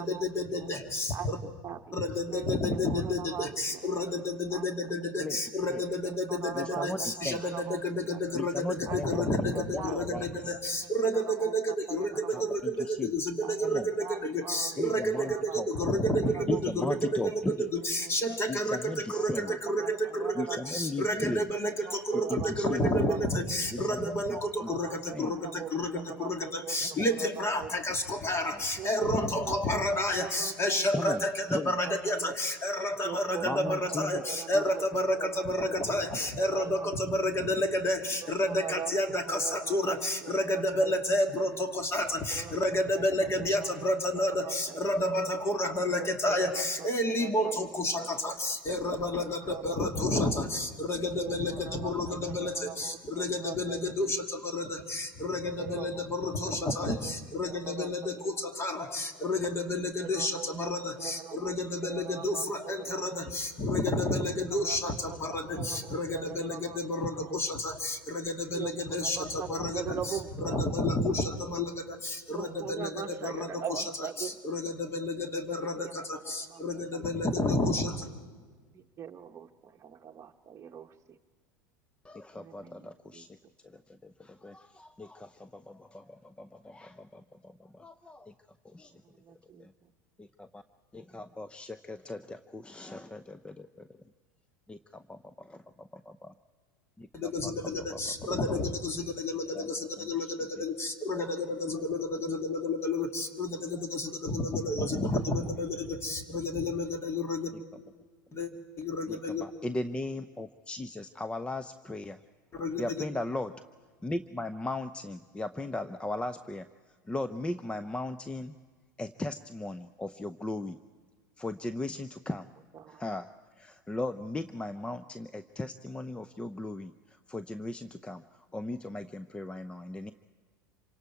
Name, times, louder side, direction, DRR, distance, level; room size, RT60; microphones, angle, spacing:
voice 1, 0.0-1.4 1.9-78.0 97.1-107.5 108.3-108.5 108.8-109.5 112.5-113.0, left 1 dB, 25° left, 5 dB, 2.6 m, -30 dB
voice 2, 1.6-2.0 2.3-3.5 4.5-4.6 6.3-7.8 8.9-9.2 9.5-10.0 10.3-10.4 11.3-11.5 11.9-12.1 12.3-12.5 13.4-13.5 14.0-14.8 15.3-15.6 16.3-16.4 19.5-19.9 20.2-20.6 21.9-23.2 24.3-25.7 26.2-26.8 27.2-27.7 28.8-31.1 31.8-32.3 33.0-33.8 34.1-34.8 35.2-36.0 36.5-36.9 38.2-38.9 39.3-41.0 42.0-42.5 43.6-43.7 44.4-44.8 45.9-46.9 47.2-47.5 48.0-48.4 48.7-48.9 49.5-49.8 51.1-51.9 52.3-53.9 55.6-57.1 57.4-58.2 60.0-60.7 61.0-61.5 61.8-62.4 62.8-63.3 64.2-64.3 64.6-65.2 65.5-66.8 67.2-67.3 68.5-70.6 72.3-74.3 75.8-75.9 76.5-76.6 76.9-77.0 79.0-80.9 82.3-83.2 89.3-89.7 122.8-123.0, right 9 dB, 30° right, 5 dB, 1.3 m, -42 dB
voice 3, 6.5-7.4 8.3-10.6 12.3-13.1 13.6-13.9 14.8-15.7 16.5-17.7 18.5-19.6 20.3-21.5 22.1-22.9 23.7-24.7 25.1-25.3 26.8-27.1 30.9-31.2 31.5-31.7 33.4-34.2 34.5-34.6 82.0-83.4 83.6-88.3 88.6-89.0 89.4-89.7 90.2-90.6 90.9-93.9 94.7-96.3 97.0-98.3 99.5-99.7 100.0-100.1 100.6-100.7 109.1-112.2 112.8-113.6 114.0-116.7 117.1-118.5 119.0-120.8 121.4-122.5 122.9-130.1, left 2 dB, 10° left, 11 dB, 0.7 m, -37 dB
27.5 x 25.0 x 4.7 m, 1.5 s
hypercardioid pair, 85°, 10 cm